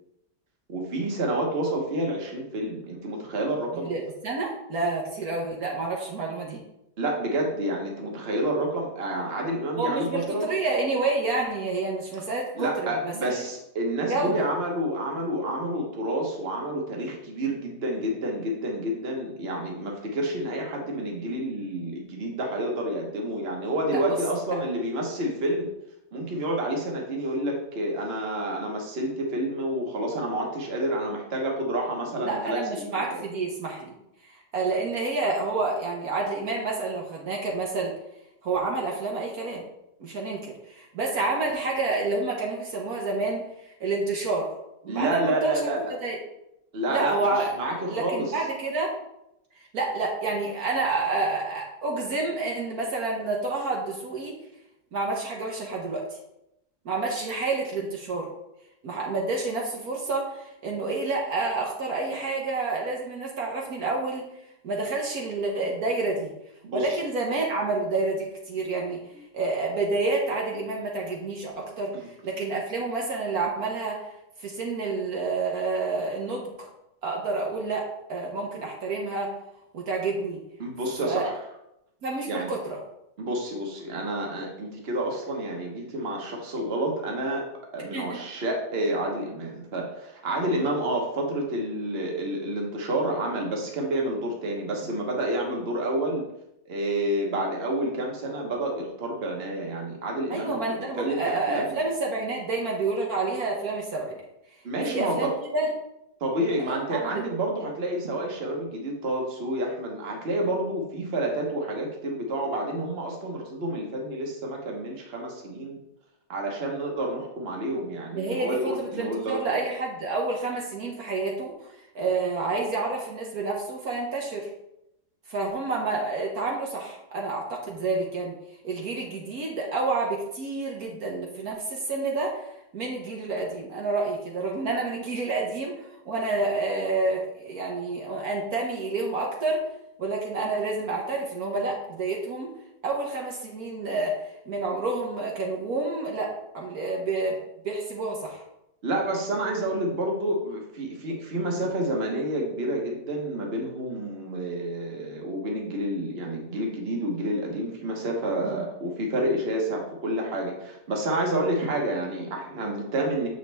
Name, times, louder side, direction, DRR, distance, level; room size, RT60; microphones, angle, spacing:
voice 1, 0.7-3.9 7.0-10.6 12.5-25.7 26.1-33.2 44.9-45.9 46.7-48.3 66.6-67.0 71.9-72.1 80.6-81.4 82.3-82.5 83.2-87.4 87.7-96.2 96.7-101.8 104.6-105.3 106.2-115.8 116.3-119.6 148.8-163.3, right 1 dB, 40° right, 0 dB, 1.4 m, -29 dB
voice 2, 3.7-6.6 9.8-13.3 14.1-14.4 23.9-24.0 32.2-33.9 34.2-38.0 38.4-39.6 40.0-43.4 43.8-44.5 44.8-45.6 46.0-46.2 46.9-47.5 47.9-49.0 49.7-54.4 54.9-56.1 56.8-58.3 58.8-64.3 64.6-66.3 66.7-69.0 69.3-74.1 74.4-76.7 77.0-79.3 79.7-80.4 81.0-81.3 82.0-82.8 87.9-88.2 100.3-104.2 104.9-105.7 106.6-107.2 118.1-121.7 121.9-124.5 125.3-128.3 128.6-132.5 132.7-135.7 136.0-139.7 140.0-142.5 142.8-147.4 147.6-148.4 158.4-158.7, right 3 dB, 65° right, -1 dB, 1.4 m, -29 dB
7.3 x 5.3 x 3.4 m, 0.83 s
omnidirectional pair, 1.8 m